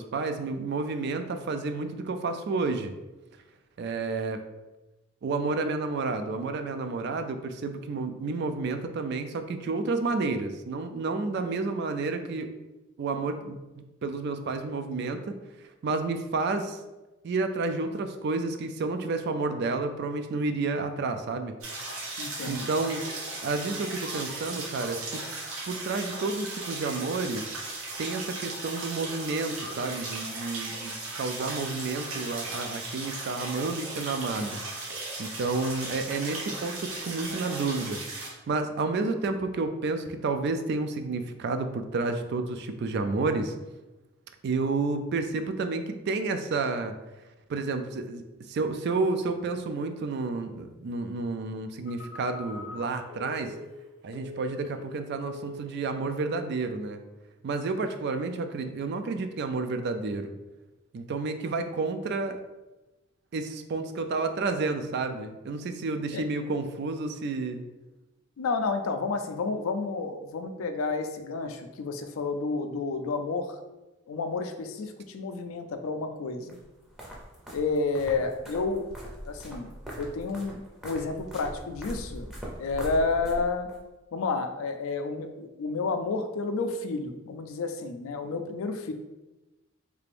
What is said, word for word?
pais me movimenta a fazer muito do que eu faço hoje. É, o amor à minha namorada. O amor à minha namorada eu percebo que me movimenta também, só que de outras maneiras. Não, não da mesma maneira que o amor pelos meus pais me movimenta, mas me faz ir atrás de outras coisas que, se eu não tivesse o amor dela, eu provavelmente não iria atrás, sabe? Então, às vezes eu fico pensando, cara, que por trás de todos os tipos de amores tem essa questão do movimento, sabe? De, de causar movimento a, a, a quem está amando e sendo amado. Então, é, é nesse ponto que eu fico muito na dúvida. Mas, ao mesmo tempo que eu penso que talvez tenha um significado por trás de todos os tipos de amores, eu percebo também que tem essa... Por exemplo, se eu, se eu, se eu penso muito num, num, num significado lá atrás, a gente pode daqui a pouco entrar no assunto de amor verdadeiro, né? Mas eu particularmente, eu, acredito, eu não acredito em amor verdadeiro. Então meio que vai contra esses pontos que eu tava trazendo, sabe? Eu não sei se eu deixei meio confuso, se... Não, não, então, vamos assim, vamos, vamos, vamos pegar esse gancho que você falou do, do, do amor, um amor específico te movimenta para uma coisa. É, eu, assim, eu tenho um, um exemplo prático disso, era, vamos lá, é, é, o, o meu amor pelo meu filho, vamos dizer assim, né, o meu primeiro filho.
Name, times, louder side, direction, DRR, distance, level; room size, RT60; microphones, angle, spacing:
voice 1, 0.0-2.9 3.8-4.4 5.2-12.5 13.0-15.4 15.8-16.8 17.2-21.6 22.5-23.0 23.4-25.2 25.7-27.5 28.0-43.5 44.4-46.9 47.5-53.5 54.0-57.0 57.4-60.3 60.9-62.4 63.3-67.6, right 3 dB, 55° right, 8 dB, 0.3 m, -30 dB
sound 1, 21.6-38.3, right 2 dB, 85° right, 0.9 m, -37 dB
voice 2, 22.2-22.7 66.1-66.2 68.4-73.6 74.1-76.6 77.5-78.8 79.2-79.7 80.0-82.3 82.6-83.7 84.1-88.9, left 3 dB, 80° left, 7 dB, 0.4 m, -30 dB
Telephone, 51.9-54.9 55.2-55.8 56.2-56.5, left 2 dB, 60° left, 0.8 m, -43 dB
sound 2, 76.5-83.8, equal, ahead, 0.6 m, -42 dB
3.4 x 2.5 x 3.3 m, 1.1 s
head